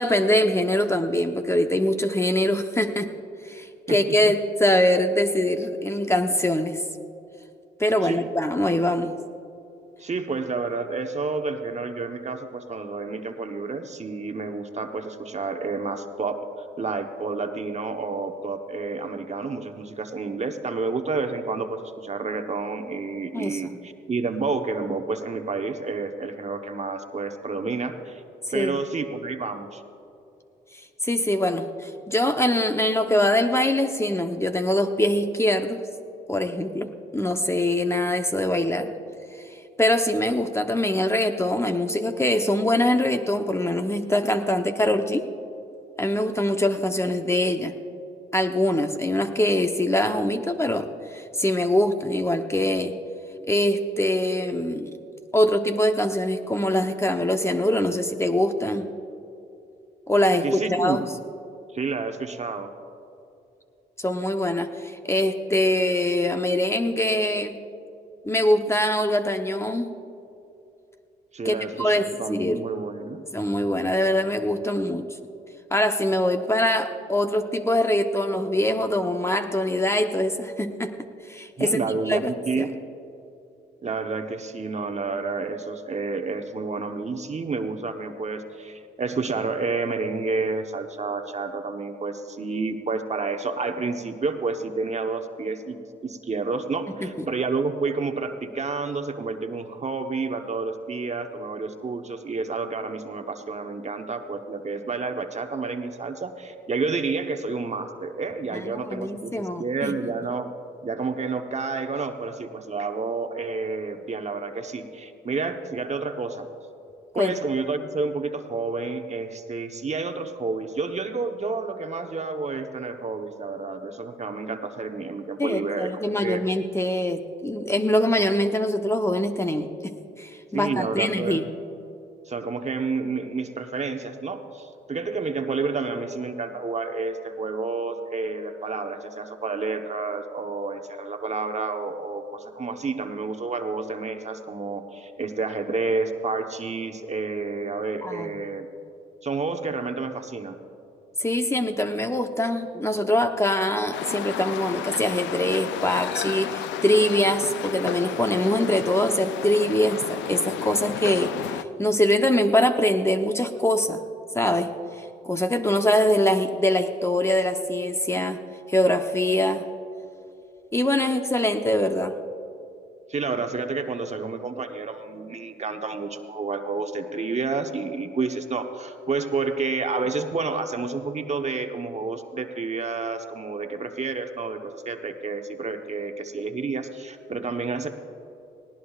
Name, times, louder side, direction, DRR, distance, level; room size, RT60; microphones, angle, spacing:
voice 1, 0.0-3.1 3.4-6.8 7.8-9.1 23.3-23.6 28.5-28.8 31.0-35.8 36.3-38.9 39.4-39.5 39.8-45.3 46.0-47.7 48.3-52.9 53.5-55.0 55.3-58.8 60.1-61.0 64.0-67.6 68.2-69.9 71.4-72.6 73.3-75.1 75.7-80.9 81.3-81.8 82.1-82.2 82.6-82.7 97.0-97.3 108.5-109.9 117.2-117.3 125.4-131.5 148.0-148.4 151.2-164.0 164.3-164.7 165.0-168.4 168.7-169.6 170.7-172.1, left 1 dB, 15° left, 6 dB, 0.9 m, -23 dB
voice 2, 8.0-8.3 10.0-16.4 16.8-28.2 28.5-29.8 60.4-61.0 61.7-62.7 71.3-73.2 81.6-82.7 83.8-110.5 110.8-116.5 117.1-125.9 126.2-126.4 130.5-131.4 132.3-148.7 149.2-150.6 173.1-187.9, right 4 dB, 40° right, 6 dB, 1.0 m, -30 dB
sound 1, 153.9-161.6, left 11 dB, 85° left, 0.4 m, -32 dB
19.0 x 17.5 x 2.4 m, 2.7 s
supercardioid pair, 65°, 19 cm